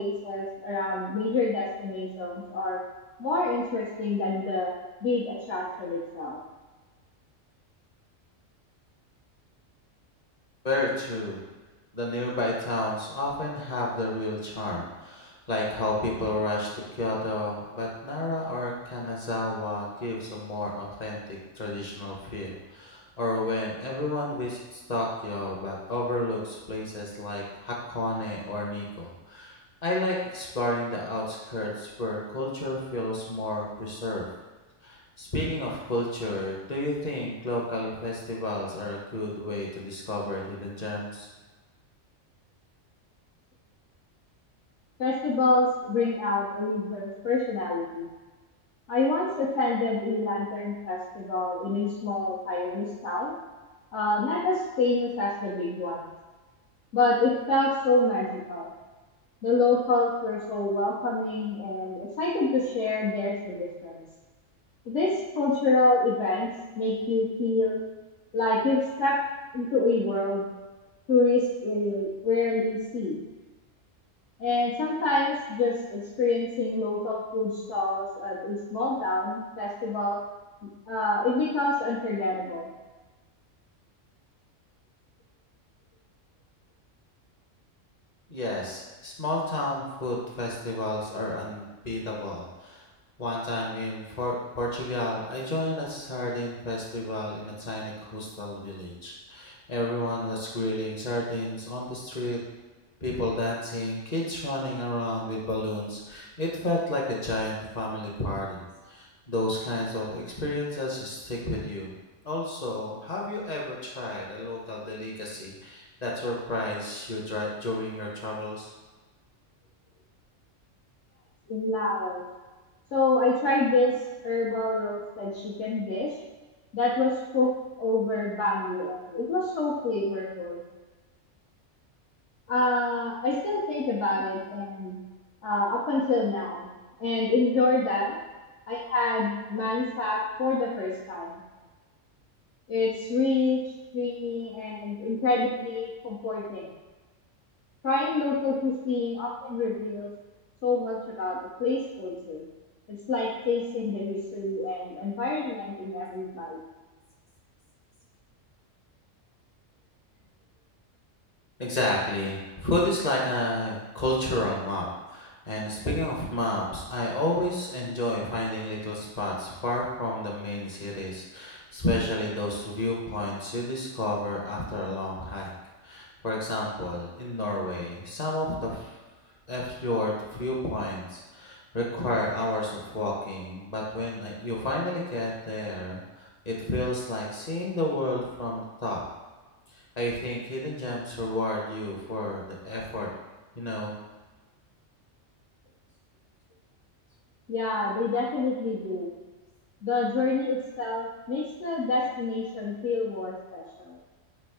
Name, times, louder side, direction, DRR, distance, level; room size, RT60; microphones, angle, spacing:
voice 1, 0.0-2.8 3.2-4.7 5.0-6.4 45.0-48.1 48.9-53.4 53.9-56.1 56.9-58.7 59.4-64.1 64.9-66.5 66.8-67.8 68.3-69.1 69.5-70.5 71.1-73.2 74.4-80.2 80.9-82.7 121.5-122.2 122.9-123.9 124.2-126.1 126.7-127.5 127.8-130.6 132.5-135.0 135.4-136.7 137.0-138.2 138.7-141.4 142.7-143.6 143.9-146.8 147.8-150.1 150.6-152.5 152.9-156.6 197.5-199.1 199.8-204.0, left 3 dB, 65° left, -6 dB, 1.0 m, -27 dB
voice 2, 10.6-11.4 11.9-34.2 34.8-41.3 88.3-92.9 93.2-102.4 103.0-108.6 108.9-111.9 112.2-118.7 161.6-175.5 175.8-179.0 179.5-189.0 189.7-193.1 193.6-193.9, left 1 dB, 35° left, -3 dB, 0.8 m, -31 dB
4.3 x 2.6 x 4.7 m, 1.2 s
omnidirectional pair, 1.3 m